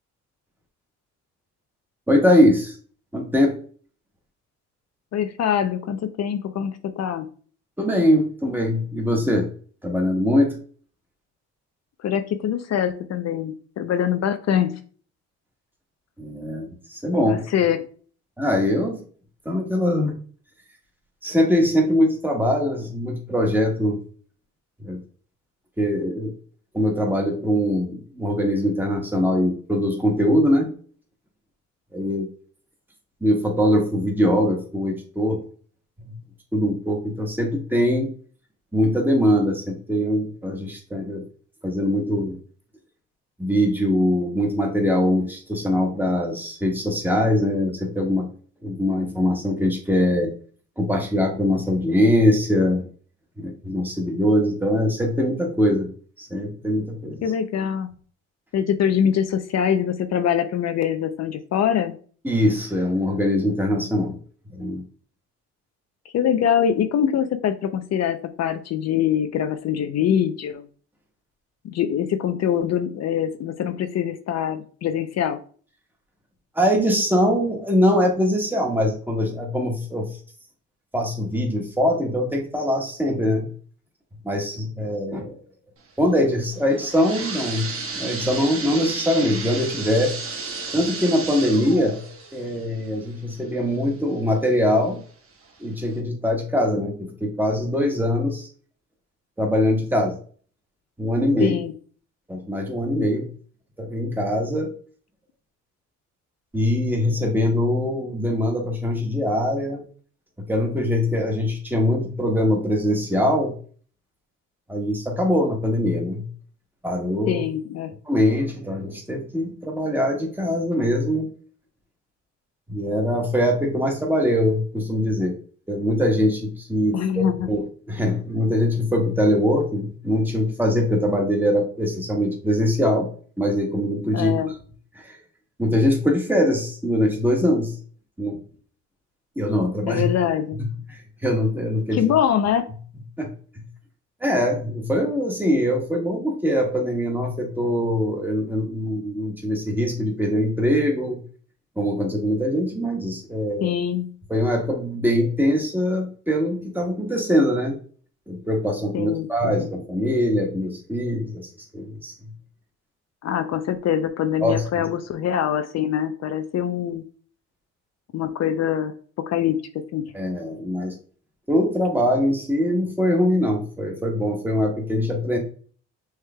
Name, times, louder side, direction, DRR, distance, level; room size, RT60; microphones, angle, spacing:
voice 1, 2.1-2.7 3.1-3.6 7.8-9.5 9.8-10.6 16.2-17.4 18.4-19.0 19.4-20.1 21.2-24.0 24.8-25.0 25.8-26.3 26.7-30.7 31.9-32.3 33.2-35.4 36.0-36.1 36.5-38.1 38.7-41.2 41.6-42.4 43.4-48.3 48.6-50.3 50.8-52.9 53.4-55.9 56.2-57.2 62.2-64.2 64.5-64.8 76.5-80.2 80.9-83.5 84.2-85.4 86.0-90.2 90.7-92.0 92.3-95.0 95.6-98.5 99.4-100.2 101.0-101.5 102.3-103.3 103.8-104.7 106.5-109.9 110.5-113.5 114.7-116.3 116.8-117.4 118.1-121.3 122.7-125.4 125.7-133.1 133.4-134.5 134.9-135.2 135.6-137.8 138.2-138.4 139.3-140.1 140.5-142.0 143.2-143.6 144.2-151.2 151.7-153.7 154.3-157.8 158.3-162.1 164.4-164.9 170.1-170.9 171.5-175.4, left 1 dB, 5° right, 0 dB, 1.5 m, -22 dB
voice 2, 5.1-7.3 12.0-14.8 17.1-17.9 57.2-57.9 58.5-61.9 66.1-70.7 71.7-75.4 101.4-101.7 117.3-117.9 126.9-127.5 134.1-134.5 139.9-140.6 141.9-142.7 153.6-154.1 158.9-159.7 163.2-167.0 168.1-168.9 169.3-170.1, left 9 dB, 60° left, 9 dB, 0.5 m, -24 dB
sound 1, 86.5-94.1 94.6-94.7 95.4-95.5 96.0-96.1, right 4 dB, 45° right, 1.2 m, -33 dB
6.4 x 3.3 x 2.2 m, 0.43 s
cardioid pair, 90°, 30 cm